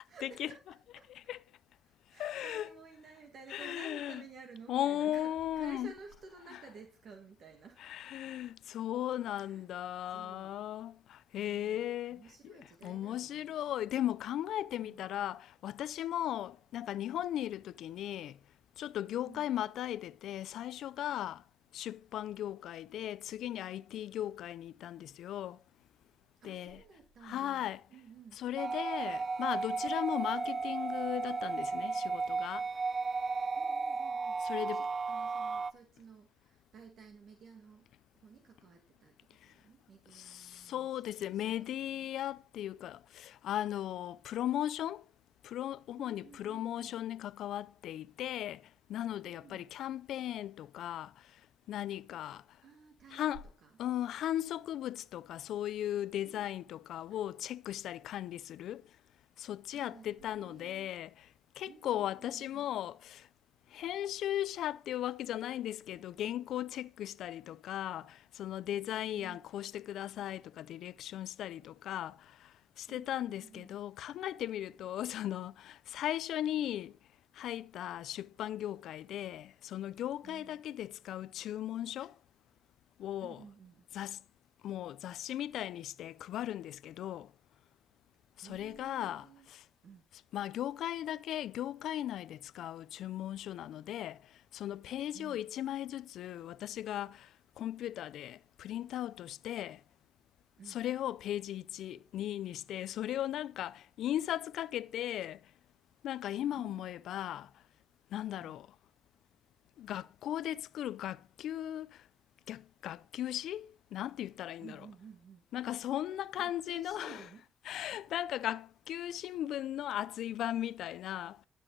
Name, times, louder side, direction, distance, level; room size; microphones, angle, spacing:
voice 1, 0.1-1.1 1.8-7.9 9.3-9.7 10.0-10.6 11.4-13.6 14.7-15.1 19.2-19.5 26.4-28.4 33.6-37.9 38.2-41.5 41.8-42.2 46.0-47.0 49.3-49.7 52.6-53.3 53.6-53.7 56.2-56.5 57.1-57.2 59.7-60.9 61.7-62.7 69.1-69.5 72.9-73.7 80.2-80.6 83.2-83.9 88.4-89.5 89.8-90.1 95.1-95.5 100.6-100.8 106.6-106.9 108.4-108.6 114.6-115.4 116.4-117.5, right 5 dB, 65° right, 1.8 m, -54 dB
voice 2, 2.2-2.7 3.5-4.1 4.7-5.9 7.8-12.5 12.8-18.4 18.8-21.4 21.7-25.6 26.4-26.8 27.2-27.8 28.4-32.7 34.4-34.8 40.1-45.0 45.4-51.3 51.7-52.4 53.1-53.4 53.8-58.8 59.4-61.1 61.6-63.3 63.7-77.0 77.3-82.2 83.0-83.4 83.9-84.2 84.6-87.3 88.4-89.6 90.3-94.2 94.5-97.3 97.6-99.8 100.7-105.4 106.0-107.5 108.1-108.7 109.8-112.0 112.5-114.8 115.5-117.2 117.7-121.4, left 12 dB, 80° left, 0.4 m, -37 dB
sound 1, 28.6-35.7, right 4 dB, 40° right, 0.5 m, -34 dB
12.0 x 8.0 x 3.8 m
cardioid pair, 90°, 0 cm